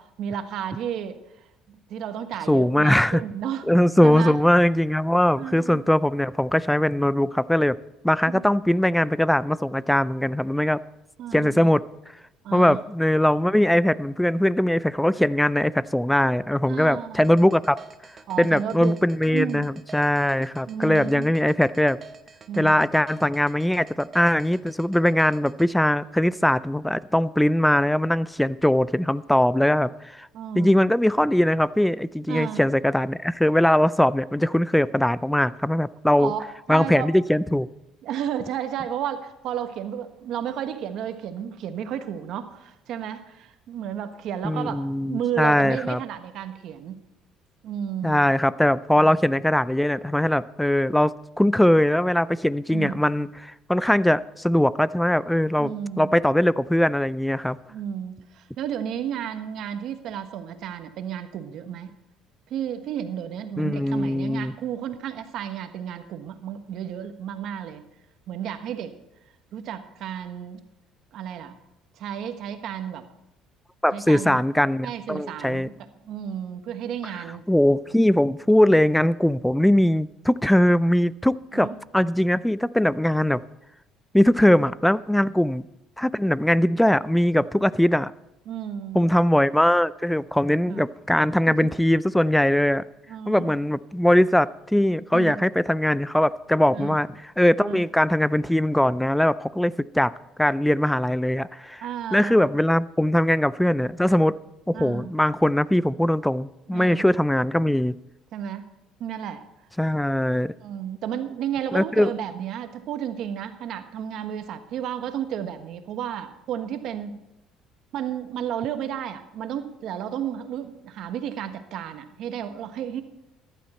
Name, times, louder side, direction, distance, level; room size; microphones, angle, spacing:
voice 1, 0.0-3.6 4.0-4.3 5.4-5.8 8.3-8.4 11.2-11.7 12.4-12.8 16.7-17.3 18.3-18.9 19.3-19.6 20.7-21.3 22.5-22.8 30.3-30.8 32.3-32.6 36.2-37.1 38.0-47.0 47.6-48.2 52.7-53.0 55.6-56.2 57.7-62.0 62.5-67.8 68.3-69.0 69.5-70.6 71.1-71.6 72.0-73.0 73.9-74.4 74.8-75.7 76.0-77.4 81.5-81.7 88.5-89.1 90.7-90.9 91.5-91.7 93.1-93.5 95.1-95.4 96.7-97.0 97.6-97.8 101.8-102.5 104.7-105.1 106.7-107.0 108.3-108.7 109.0-109.4 110.6-117.2 117.9-123.0, right 9 dB, 65° right, 1.3 m, -32 dB
voice 2, 2.5-3.2 3.7-7.8 8.0-10.8 11.3-11.9 12.5-17.8 18.4-22.0 22.6-30.3 30.5-36.3 36.7-37.7 44.4-46.0 48.0-57.6 63.6-64.5 73.8-75.7 77.5-83.4 84.1-85.7 86.0-88.1 88.9-92.8 93.3-97.1 97.4-100.1 100.4-101.8 102.1-104.4 104.7-107.9 109.8-110.5 111.7-112.1, left 1 dB, 5° left, 0.4 m, -21 dB
sound 1, 17.2-25.7, right 5 dB, 35° right, 0.9 m, -46 dB
14.5 x 11.5 x 4.3 m
cardioid pair, 105°, 0 cm